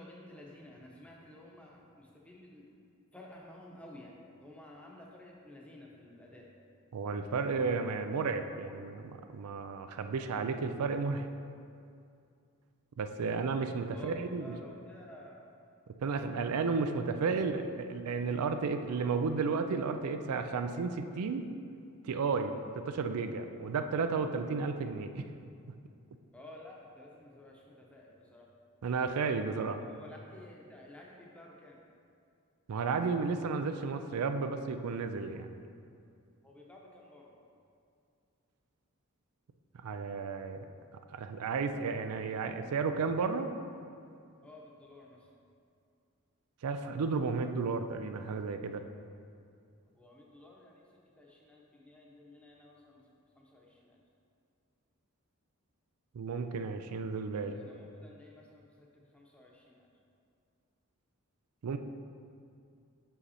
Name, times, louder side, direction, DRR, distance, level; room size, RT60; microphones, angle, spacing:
voice 1, 0.0-2.7 3.1-6.5 13.9-15.5 17.5-17.8 23.0-23.2 26.3-28.5 29.4-31.8 36.4-37.3 44.4-45.3 49.9-50.8 51.2-53.0 53.3-54.0 57.3-59.9, left 1 dB, 5° left, -3 dB, 0.8 m, -53 dB
voice 2, 6.9-11.3 13.0-14.6 16.0-21.5 22.0-25.3 28.8-29.8 32.7-35.7 39.8-40.6 41.1-43.5 46.6-48.8 56.1-57.5 61.6-61.8, right 4 dB, 90° right, 8 dB, 0.4 m, -33 dB
6.1 x 5.6 x 4.1 m, 2.4 s
head